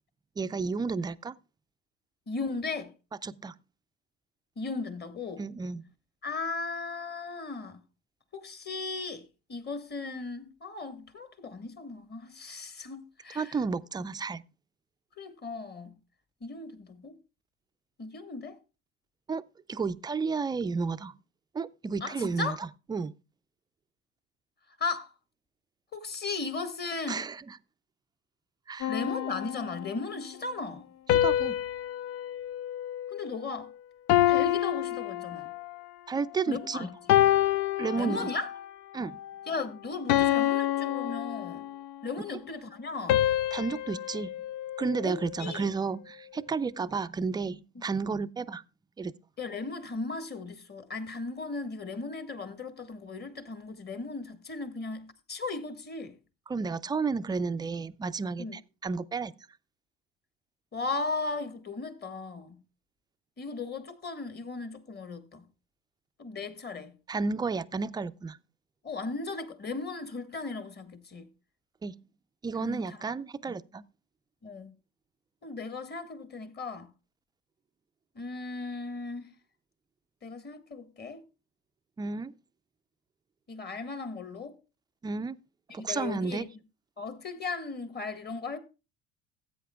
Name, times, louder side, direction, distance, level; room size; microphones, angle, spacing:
voice 1, 0.4-1.4 3.2-3.5 5.4-5.9 13.4-14.4 19.3-19.4 19.7-21.1 21.5-22.5 22.9-23.1 27.1-27.5 28.7-28.9 31.1-31.6 36.1-36.9 37.8-38.3 38.9-39.2 43.5-44.4 44.8-48.6 49.0-49.1 56.5-59.3 67.1-68.4 71.8-72.0 72.4-73.8 82.0-82.3 85.0-85.4 85.7-86.5, right 4 dB, 15° right, 0.4 m, -32 dB
voice 2, 2.3-2.9 4.6-5.4 6.2-7.8 8.3-9.2 9.5-13.6 15.2-15.9 16.4-17.2 18.0-18.6 22.0-22.6 24.8-25.1 25.9-27.2 28.9-30.9 33.1-33.7 34.3-35.5 36.5-37.2 37.9-38.5 39.5-41.7 42.0-43.2 45.0-45.6 49.4-56.1 58.4-58.6 60.7-62.6 63.4-65.4 66.2-67.0 68.8-71.3 72.6-73.0 74.4-74.7 75.4-76.9 78.1-79.3 80.2-81.2 83.5-84.6 85.8-86.5 87.0-88.6, left 3 dB, 30° left, 1.5 m, -36 dB
sound 1, 28.8-30.1 31.1-33.6 34.1-35.8 36.4-36.6 37.1-38.6 39.1-39.4 40.1-42.0 43.1-45.5, left 13 dB, 75° left, 0.5 m, -28 dB
15.5 x 8.5 x 2.3 m
supercardioid pair, 80°, 33 cm